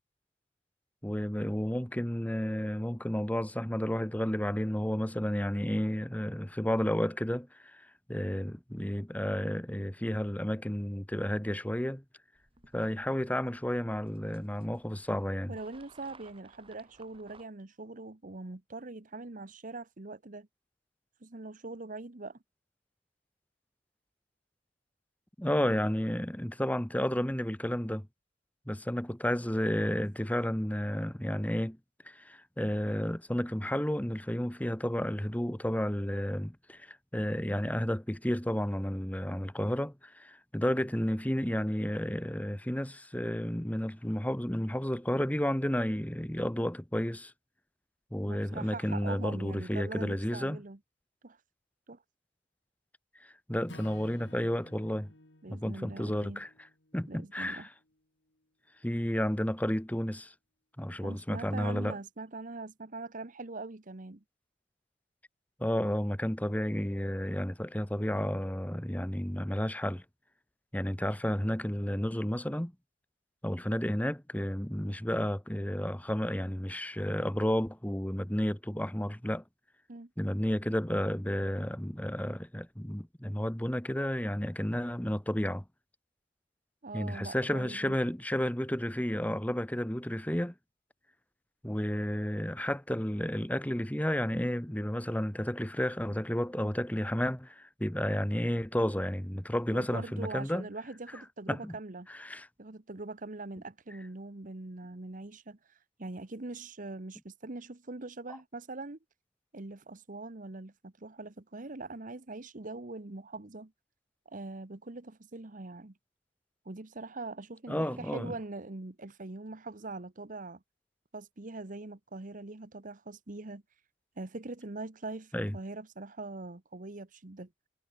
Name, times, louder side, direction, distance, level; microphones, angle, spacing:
voice 1, 1.0-7.8 8.1-12.0 12.7-15.5 25.4-28.1 28.7-31.8 32.0-47.3 48.1-50.6 53.2-55.1 55.5-56.5 56.9-57.7 58.8-60.3 60.8-61.9 65.6-70.0 70.7-72.7 73.4-79.4 80.2-85.6 86.9-90.5 91.6-100.7 101.5-101.8 102.2-102.5 117.7-118.3 125.3-125.5, equal, 10° left, 1.4 m, -32 dB
sound 1, 12.3-17.5, right 3 dB, 30° right, 7.6 m, -59 dB
voice 2, 15.5-20.5 21.2-22.4 25.6-25.7 48.3-50.8 51.2-51.4 51.9-52.0 55.4-56.4 57.1-57.7 61.0-64.2 79.9-80.1 86.8-88.0 99.7-102.1 102.6-109.0 109.5-113.7 114.2-115.9 116.6-120.6 121.1-123.6 124.2-127.5, right 2 dB, 45° right, 1.2 m, -42 dB
Acoustic guitar / Strum, 53.7-58.0, left 1 dB, 80° left, 3.2 m, -54 dB
head